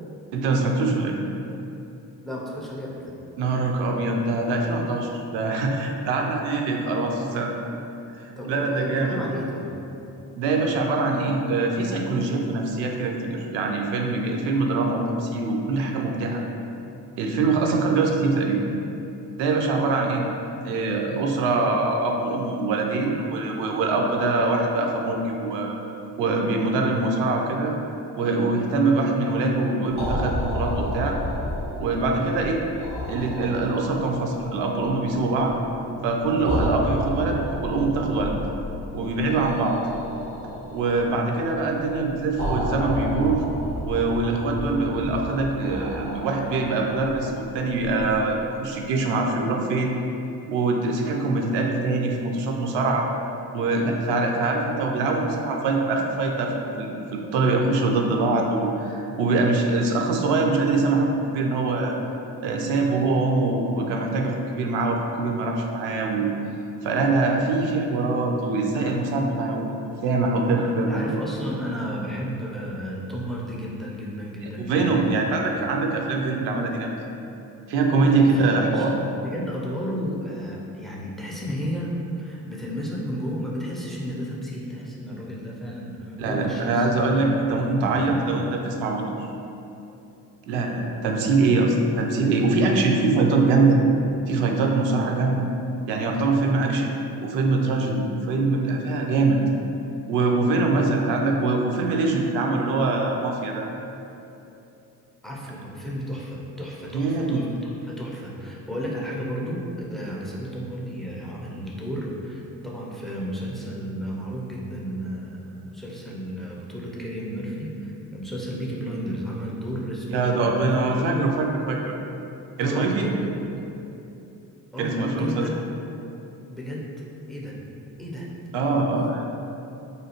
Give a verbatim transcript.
انت ما سمعتوش ولا ايه؟ لا ما اتفرجش عليه قبل كده. نهارك ابيض، ده ده ألفين وحداشر ده. ده عدى عليه يبقى اربعتاشر سنه. طب لا ده ده بيتكلم جامد. عن ايه طيب؟ ده يا باشا عباره عن ايه؟ آه، في سيكولوجيات ونفسيات كده كتير، يعني فيلم الفيلم دراما وتمثيل وكل حاجه مبدعه. الفيلم اصلا كان بيوصل كتير تقريبا. ده يا باشا عباره عن ايه؟ آه، اسره، اب وام وولدين، وال- وال- والاب ده واحد بقى فابونجي و- ومدرب مصارعه وكده، و- واهتم بواحد من ولاده وابنه ده خد بطولات وبتاع. وبعد كده ايه، ال- ال- الاسره بتنفصل، الاب والام بيسيبوا بعض. فكل الاب بياخد ولد والام بتاخد ولد، وبيبعدوا عن بعض. وبعد كده بقى الدنيا بتلف والزمن بيدور، و- والاخوات دول والاخ ده، آه، واحد بيبقى مدرس والتاني بيبقى بيخش الجيش ومعرفش بيروح فين. وسكاكهم بتتقابل تاني في ماتشات مصارعة. ولا فعارف فعارف انت، وبيلعبوا مصارعة فايت، اخر فايت ده في في- في البطولة بيبقى يخشوا ضد بعض، و- وبيبقى مش الاخ الصغير مش قادر يسامح اخوه الكبير ان هو آه، سابه هو وامه، وكان محتاج اخوه الكبير معاه واخوه الكبير ما راحش معاه. و... فلا لا، في في حوارات، وازاي المساعد بتاعه سامح قدام الكاميرا. عارف اصلا انا بحب آه، توم هاردي جدا جدا جدا جدا. وفينوم، يعني انت عندك عندك افلام فينوم اللي عملها دي جامده، فيها كوميديا كده فينوم حوار. بص بجد ادواره آه، يعني تحس ان هي بتلمسك من جوه، ما بتحسش ان ده تمثيل، تحس ان الراجل ده فعلا لا هو لا، انا عايز الشخصية. اقول لك انت ممكن تعيط لو انت بتسمع بودور. لا لا، تمثيل ايه اصلا، تمثيل ايه، وفي اكشن، في فايتات جامده، في فايتات مصارعه جامده. يعني يعتبر فيلم اكشن وفيلم تراجيدي وفيلم، لا فيها جامد. و- وفينوم مثلا انت عندك، و- وفيلم ليجند اللي عمله اللي هو مافيا ده. عارفه فيلم تحفة تحفة تحفة جامد. تحفة تحفة تحفة. واقول لك على حاجة برضو آه، على سبيل توم هاردي، آه، عمل دور طبعا في مسلسل معروف جدا، آه، مسلسل آه، بطولة كيليان ميرفي، مسلسل بيكي بلايندرز، عمل دور لا اسمه ده ربنا، آه، فاكره فاكره فاكره. كان اسمه ايه طبعا فيه؟ دور كان اه اسمه ايه في دور المسلسل؟ بجد. ايه ده؟ ايه ده؟ اه اه.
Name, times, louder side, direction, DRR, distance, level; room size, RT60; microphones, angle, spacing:
voice 1, 0.3-1.2 3.4-7.5 8.1-9.2 10.4-16.4 17.2-18.6 19.4-20.2 20.6-25.7 26.2-27.7 28.2-31.2 31.8-32.6 33.1-35.5 36.0-38.3 38.9-39.8 40.7-43.4 43.8-49.9 50.5-53.1 53.5-62.0 62.4-66.3 66.8-69.7 70.0-71.2 74.7-77.0 77.7-78.9 86.2-89.0 90.5-93.8 94.3-95.4 95.9-96.9 97.2-99.4 100.1-103.6 106.9-107.4 120.1-121.9 122.6-123.1 124.8-125.5 128.5-129.2, right 3 dB, 60° right, 1 dB, 0.5 m, -23 dB
voice 2, 2.2-3.2 8.4-9.7 70.9-75.2 78.0-78.9 79.2-81.9 82.2-86.9 87.3-88.2 105.2-109.6 109.9-120.7 121.0-121.4 122.6-123.6 124.7-125.6 126.5-126.9 127.3-127.6 128.0-128.3, equal, ahead, -5 dB, 0.3 m, -33 dB
sound 1, 29.9-48.0, equal, 90° right, 1.0 m, -32 dB
3.1 x 2.3 x 2.8 m, 2.9 s
figure-of-eight pair, 50°, 50 cm